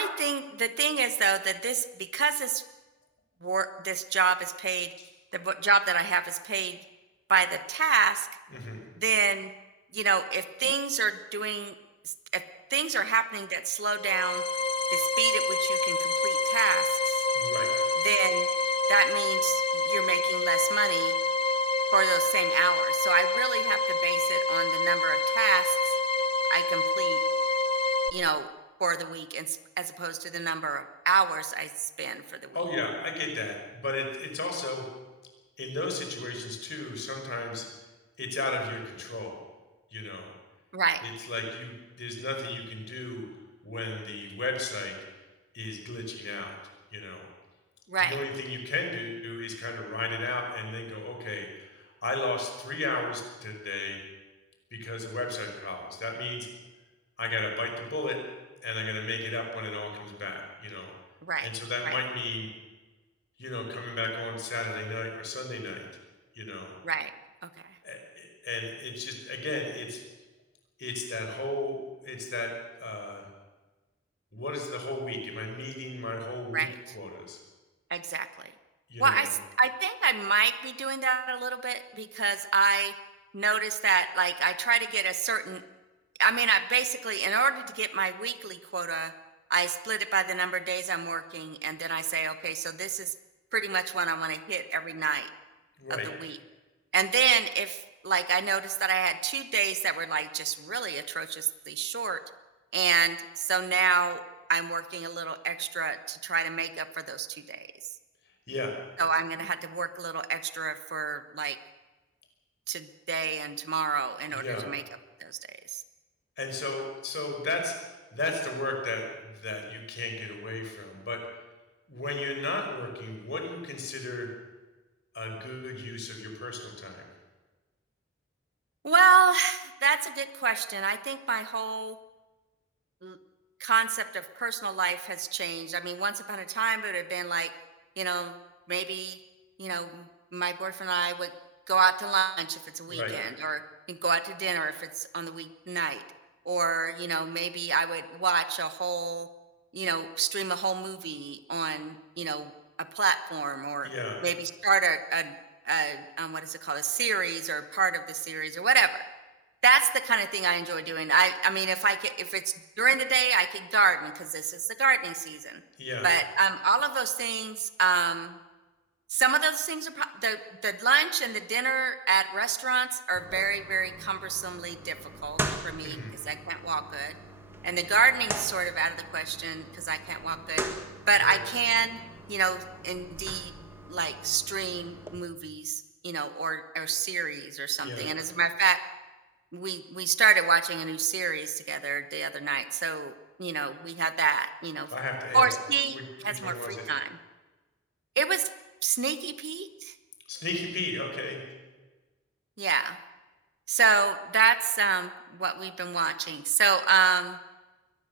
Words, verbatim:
think the thing is though that this because this work this job is paid the bo- job that I have is paid by the task, Mhm. then you know if things are doing if things are happening that slow down the speed at which you can complete tasks, Right. then that means you're making less money for those same hours. So I really have to base it on the number of tasks I complete, you know, for the week, and s- as opposed to the number of hours I spend for the week. Oh yeah, I get that. But it, it's also in those situations too, sometimes it's out of your control, you know. Right. It's like you there's nothing you can do when the website is glitching out, you know. The Right. only thing you can do is kind of ride it out and then go, okay, I lost three hours today because of website problems. That means I got to bite the bullet and I'm going to make it up when it all comes back, you know. Right. And so that Right. might mean, you know, coming back on Saturday night or Sunday night, you know. Right. Okay. A- And it's just, again, it's, it's that whole, it's that, uh, what is the whole week? Am I meeting my whole week Right. quotas? Exactly. You Well, I, know? s- I think I might be doing that a little bit because I noticed that, like, I try to get a certain, I mean, I basically, in order to get my weekly quota, I split it by the number of days I'm working. And then I say, okay, so this is pretty much what I want to hit every night of the Right. week. And then if, like, I noticed that I had two days that were like just really atrociously short. And so now I'm working a little extra to try to make up for those two days. Yeah. So I'm gonna have to work a little extra for like today and tomorrow in order to Yeah. make up for those days. And so so that's that's the work that that you can't get away from. But when you're not working, what do you consider a good use of your personal time? Well, that's a good question. I think my whole l- concept of personal life has changed. I mean, once upon a time, it would have been like, you know, maybe, you know, my boyfriend and I would go out to lunch if it's a Right. weekend, or we'd go out to dinner if it's on the weeknight, or, you know, maybe I would watch a whole, you know, stream a whole movie on, you know, a platform, or Yeah. maybe start a, a, a um, what is it called, a series or part of the series or whatever. That's the kind of thing I enjoy doing. I I mean, if I could, if it's during the day, I could garden because this is the gardening season. Yeah. But um, all of those things, um, some of those things are pro- the the lunch and the dinner at restaurants are very very cumbersomely difficult for me Mhm. because I can't walk good, and the gardening's sort of out of the question because I can't walk good. But I Right. can, you know, indeed like stream movies, you know, or or series or something. Yeah. And as a matter of fact, we we started watching a new series together the other night, so you know we had that, you know. I have to Of course, ask, he which has which more one was free it? time. It was Sneaky Pete. Sneaky Pete, okay. Yeah. So that's um what we've been watching. So um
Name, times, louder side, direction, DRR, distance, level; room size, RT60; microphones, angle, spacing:
voice 1, 0.0-2.6 3.4-4.9 5.3-6.8 7.3-8.3 9.0-9.5 9.9-11.7 12.3-12.4 12.7-14.4 14.9-17.2 18.0-18.5 18.9-21.1 21.9-25.8 26.5-27.2 28.1-28.5 28.8-29.5 29.8-31.7 32.0-32.5 40.7-41.0 47.9-48.2 61.2-61.5 61.8-62.0 66.8-67.1 76.5-76.7 77.9-78.5 79.0-82.9 83.3-85.6 86.2-89.1 89.5-93.1 93.5-95.3 95.9-96.4 96.9-102.2 102.7-104.2 104.5-107.7 109.0-111.6 112.7-114.8 115.2-115.4 128.8-132.0 133.0-133.2 133.6-137.5 138.0-138.3 138.7-139.2 139.6-140.1 140.3-141.3 141.7-143.6 143.9-146.0 146.4-149.3 149.7-152.5 152.9-153.9 154.2-155.3 155.6-159.0 159.6-165.6 166.0-168.3 169.1-175.0 175.2-176.0 176.3-177.1 177.6-180.6 181.1-182.0 182.3-183.5 183.9-188.8 189.5-193.1 193.4-194.9 195.3-196.0 196.2-197.1 198.2-198.4 198.8-199.9 202.6-203.0 203.7-207.4, right 5 dB, 65° right, 12 dB, 1.2 m, -27 dB
voice 2, 8.5-8.8 17.3-17.8 32.5-34.8 35.6-37.7 38.2-39.4 39.9-40.3 41.0-44.9 45.5-46.6 46.9-47.3 48.0-54.0 54.7-56.5 57.2-58.2 58.6-60.9 61.4-62.5 63.4-65.9 66.3-66.7 67.8-70.0 70.8-71.8 72.0-73.3 74.3-76.7 76.9-77.4 78.9-79.3 95.8-96.1 108.5-108.7 114.3-114.7 116.4-121.2 121.9-124.3 125.1-127.0 142.9-143.1 153.8-154.2 165.8-166.1 175.8-176.1 181.2-181.4 187.8-188.1 194.9-195.5 195.9-196.8 200.3-201.4, left 2 dB, 65° left, 4 dB, 5.6 m, -34 dB
sound 1, 13.9-28.1, left 3 dB, 30° left, 0.8 m, -27 dB
sound 2, 173.1-185.2, right 2 dB, 15° right, 1.7 m, -40 dB
23.0 x 19.0 x 6.7 m, 1.2 s
head